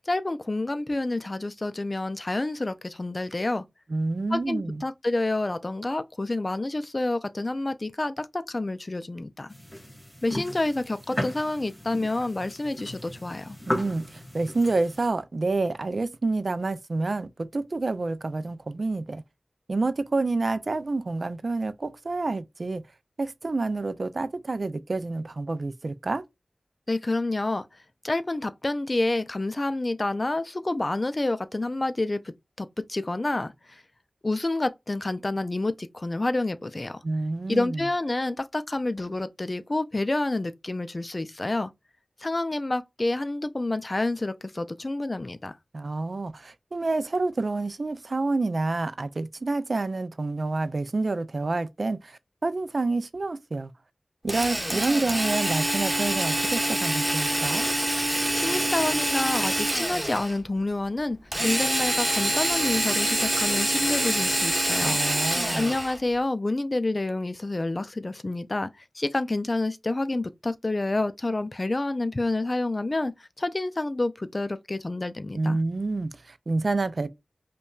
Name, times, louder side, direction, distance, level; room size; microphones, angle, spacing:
voice 1, 0.0-3.6 4.3-9.5 10.2-13.6 26.9-27.7 28.0-33.8 34.2-37.0 37.5-41.7 42.2-45.6 58.3-65.0 65.5-75.6, left 2 dB, 40° left, 0.4 m, -28 dB
voice 2, 3.9-4.8 13.7-19.2 19.7-22.8 23.2-26.2 37.0-37.8 45.7-53.7 54.2-57.7 64.8-65.7 75.3-77.1, right 3 dB, 65° right, 0.3 m, -28 dB
sound 1, 9.5-15.1, left 1 dB, 20° left, 1.9 m, -36 dB
Drill, 54.3-60.4 61.3-66.0, right 1 dB, 20° right, 1.3 m, -26 dB
5.2 x 2.2 x 2.3 m
wide cardioid pair, 55°, 0 cm